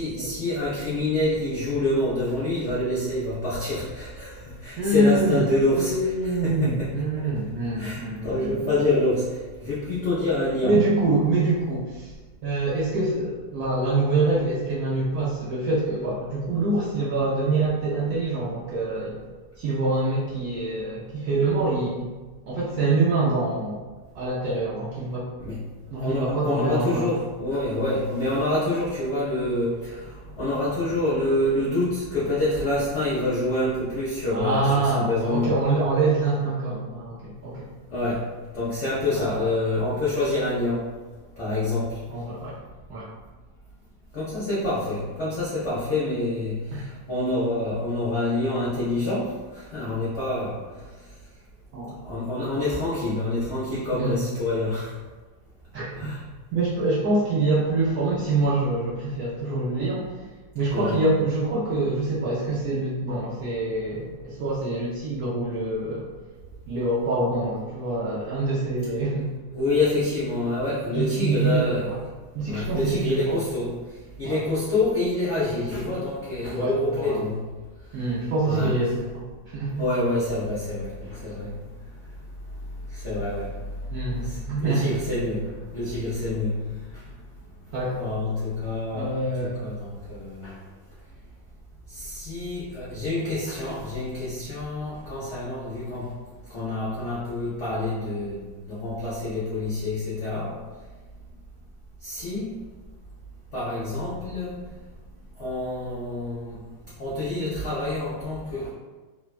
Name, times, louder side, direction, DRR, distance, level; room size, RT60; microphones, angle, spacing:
voice 1, 0.0-6.9 7.8-9.3 9.6-10.8 25.4-25.6 26.0-35.6 37.9-38.2 38.5-40.8 41.4-42.0 44.1-50.6 52.0-54.9 56.0-56.2 60.7-61.0 69.5-71.8 72.5-73.8 74.2-77.3 78.4-78.7 79.8-81.5 82.9-83.5 84.2-86.6 88.0-89.1 89.4-90.5 91.9-96.1 96.5-98.4 98.7-100.5 102.0-102.5 103.5-104.6 105.4-106.6 107.0-108.7, left 2 dB, 85° left, -9 dB, 0.6 m, -27 dB
voice 2, 4.8-5.4 5.7-8.7 10.6-12.1 12.4-19.2 19.6-22.1 22.5-23.9 24.1-25.3 25.9-27.1 34.3-37.7 39.1-39.5 42.1-42.6 42.9-43.1 46.7-46.8 51.7-52.0 53.9-54.2 55.7-56.1 56.5-60.0 60.5-66.1 66.7-69.3 70.9-72.0 72.3-73.4 74.2-74.4 76.5-77.2 77.9-79.9 83.9-85.0 87.7-88.1 88.9-89.6, right 2 dB, 75° right, -8 dB, 0.8 m, -25 dB
3.3 x 2.1 x 2.3 m, 1.3 s
omnidirectional pair, 2.1 m